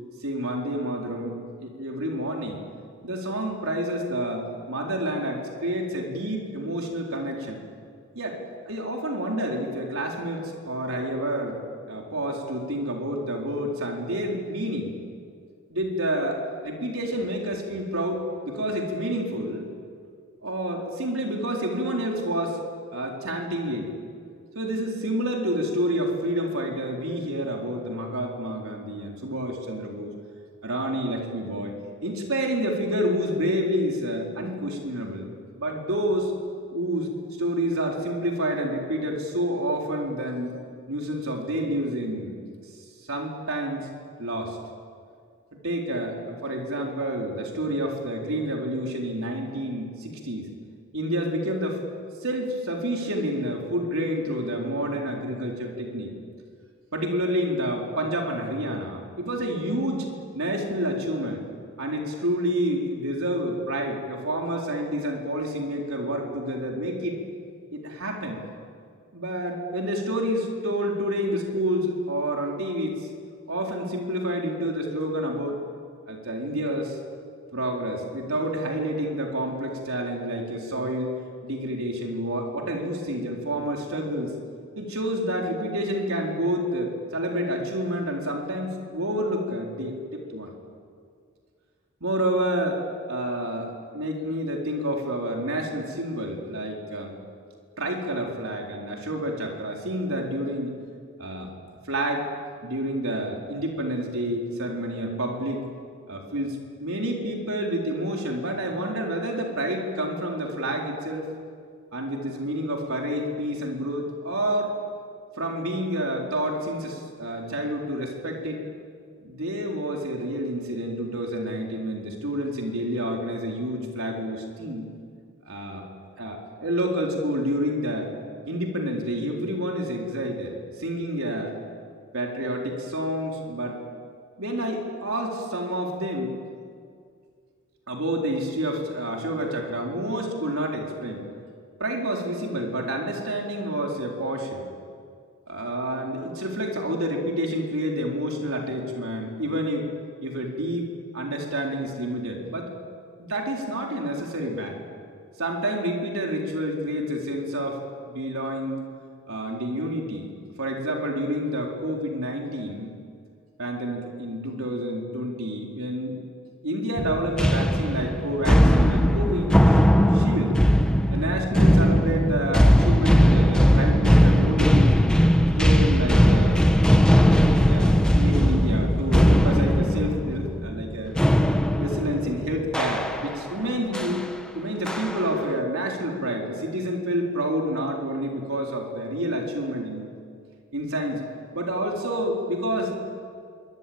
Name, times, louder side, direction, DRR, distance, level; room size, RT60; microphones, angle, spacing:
voice 1, 0.2-2.6 3.0-7.6 8.1-8.4 8.7-11.6 11.9-14.9 15.7-19.7 20.4-22.6 22.9-23.9 24.5-30.1 30.6-31.7 32.0-35.3 35.5-36.3 36.7-37.1 37.4-40.5 40.9-42.3 43.1-43.9 44.2-44.6 45.5-50.4 50.9-51.9 52.2-56.1 56.9-60.1 60.3-61.4 61.8-67.2 67.7-68.4 69.1-72.9 73.5-75.6 76.1-77.0 77.5-81.1 81.4-84.3 84.8-90.5 92.0-92.8 93.1-97.1 97.8-100.8 101.2-101.5 101.9-102.3 102.6-105.6 106.1-111.2 111.9-114.7 115.4-118.6 119.2-124.9 125.4-125.8 126.2-128.1 128.5-131.5 132.1-133.8 134.4-136.3 137.9-141.2 141.8-144.6 145.5-149.9 150.2-150.9 151.1-152.7 153.2-154.8 155.4-158.8 159.3-160.3 160.6-162.9 163.6-166.2 166.6-169.8 170.1-170.5 171.1-175.0 175.6-176.7 177.3-181.1 181.8-184.3 184.5-190.1 190.7-191.2 191.5-193.1, equal, 80° right, 0 dB, 4.4 m, -28 dB
sound 1, 167.0-183.5 183.9-184.2 184.9-185.4, equal, 5° left, 1.1 m, -19 dB
27.0 x 24.5 x 9.0 m, 2.1 s
head